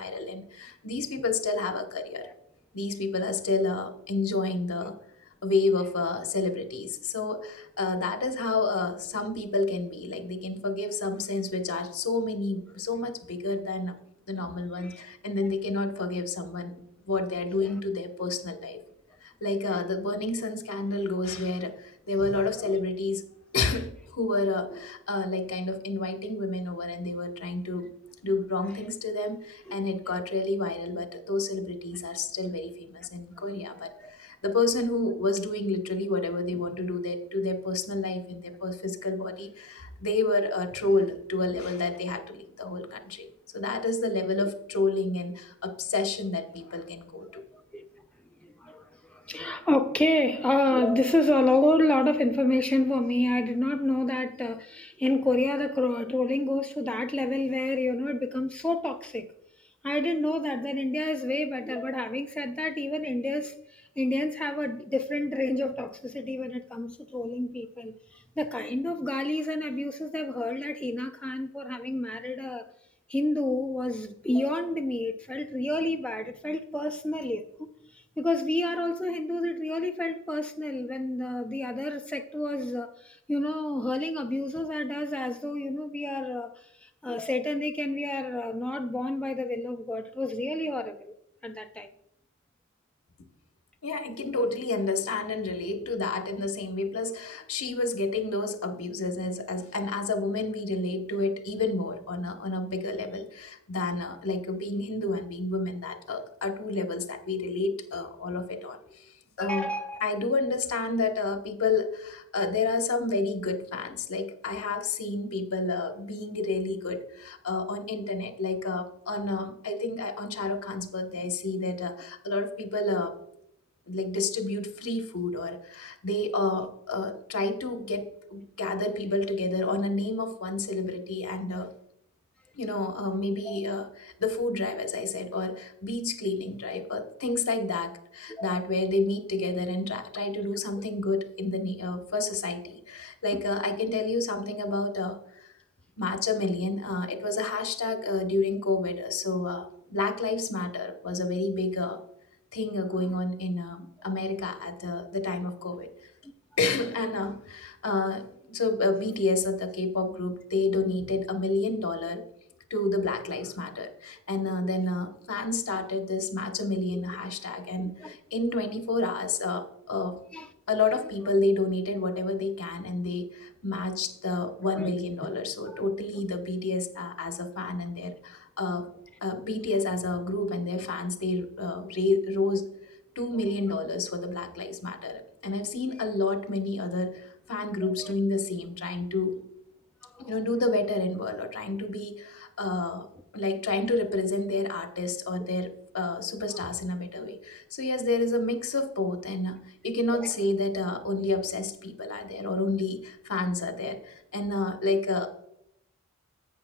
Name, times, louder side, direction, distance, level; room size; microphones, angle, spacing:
voice 1, 0.0-2.3 2.7-5.0 5.4-14.0 14.3-18.8 19.2-23.2 23.5-27.9 28.2-43.3 43.5-47.4 93.8-108.8 109.4-109.7 110.0-123.1 123.9-131.7 132.5-145.5 146.0-152.0 152.5-155.9 156.6-162.2 162.7-170.2 170.7-178.9 179.2-182.7 183.2-189.4 190.3-193.1 193.3-205.3, left 3 dB, 75° left, 1.0 m, -30 dB
voice 2, 48.4-59.3 59.8-68.0 68.4-72.7 73.1-77.5 77.9-86.5 86.8-91.1 91.4-91.9 108.8-108.9 109.4-110.0 133.4-133.6 138.3-138.5 164.5-164.7 166.9-167.0 167.7-168.1 170.3-170.5 174.6-174.9 175.7-175.8 187.8-188.1 190.0-190.3 200.1-200.3 204.9-205.0, left 1 dB, 5° left, 0.4 m, -29 dB
11.0 x 8.5 x 2.2 m
head